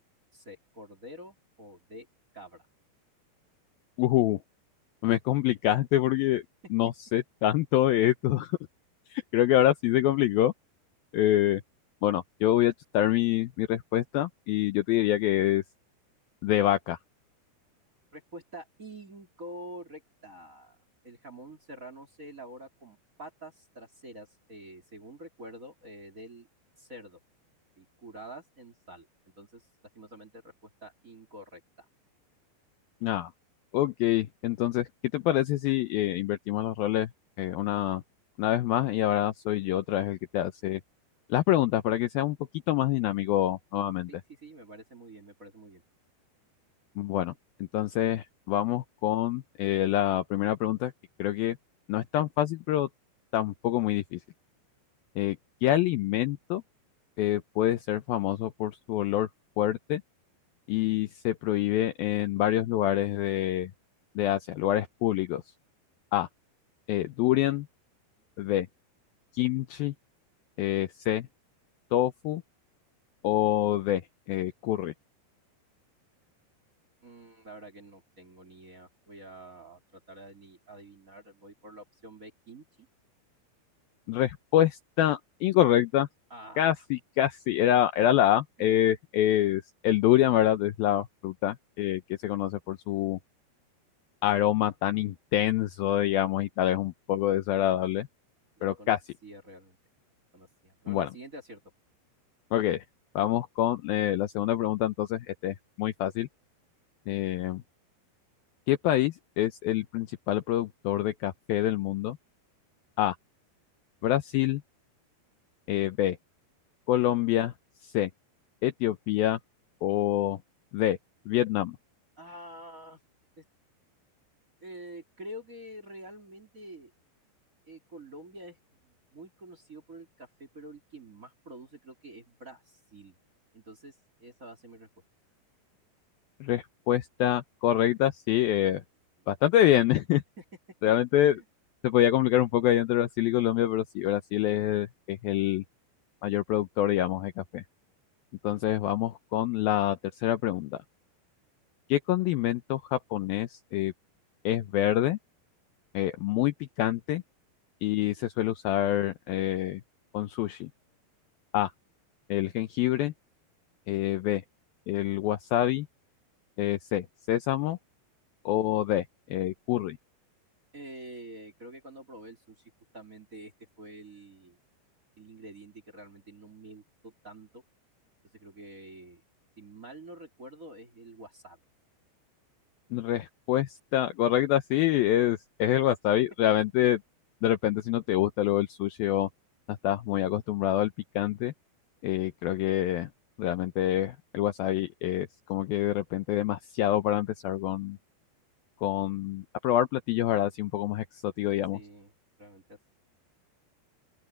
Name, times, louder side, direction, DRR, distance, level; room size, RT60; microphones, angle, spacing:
voice 1, 0.3-2.1 2.3-2.7 18.1-20.8 21.0-26.5 26.8-27.2 27.8-29.1 29.4-29.6 29.9-31.6 44.1-45.8 77.0-82.9 86.3-86.7 88.6-88.8 98.6-99.0 99.2-99.8 100.3-101.6 122.2-123.0 123.4-123.5 124.6-126.9 127.7-128.6 129.1-133.2 133.5-133.9 134.2-134.9 140.4-140.5 141.2-141.4 170.7-173.5 173.8-174.6 175.2-177.6 178.3-179.2 179.6-181.6 186.5-186.6 201.7-202.1 202.4-202.9, right 1 dB, 20° right, 2.6 m, -47 dB
voice 2, 4.0-4.4 5.0-6.4 6.7-8.6 9.1-10.5 11.1-11.6 12.0-15.6 16.4-17.0 33.0-33.3 33.7-34.9 35.1-37.1 37.4-38.0 38.4-40.8 41.3-42.4 42.7-44.1 47.0-47.3 47.7-50.9 51.2-51.6 51.9-52.9 53.3-54.2 55.2-56.6 57.2-59.3 59.6-60.0 60.7-63.7 64.2-65.4 66.1-66.3 66.9-67.7 68.4-68.7 69.3-69.9 70.6-71.3 71.9-72.4 73.2-74.0 74.3-74.9 84.1-86.1 86.6-93.2 94.2-98.1 98.6-99.0 100.9-101.1 102.5-102.8 103.2-106.3 107.1-107.6 108.7-112.2 113.0-113.2 114.0-114.6 115.7-116.2 116.9-117.5 117.8-118.1 118.6-119.4 119.8-120.4 120.7-121.0 121.3-121.8 136.4-138.8 139.3-140.2 140.8-141.4 141.8-145.6 146.2-147.6 148.4-150.8 151.9-153.9 154.5-155.2 155.9-157.2 157.8-159.8 160.1-160.7 161.5-161.7 162.3-163.1 163.9-164.4 164.9-165.9 166.6-167.8 168.5-169.1 169.3-170.0 182.9-187.0 187.4-189.3 189.7-191.5 192.0-193.1 193.4-198.0 198.8-201.8, left 13 dB, 80° left, 2.2 m, -26 dB
open air
omnidirectional pair, 5.1 m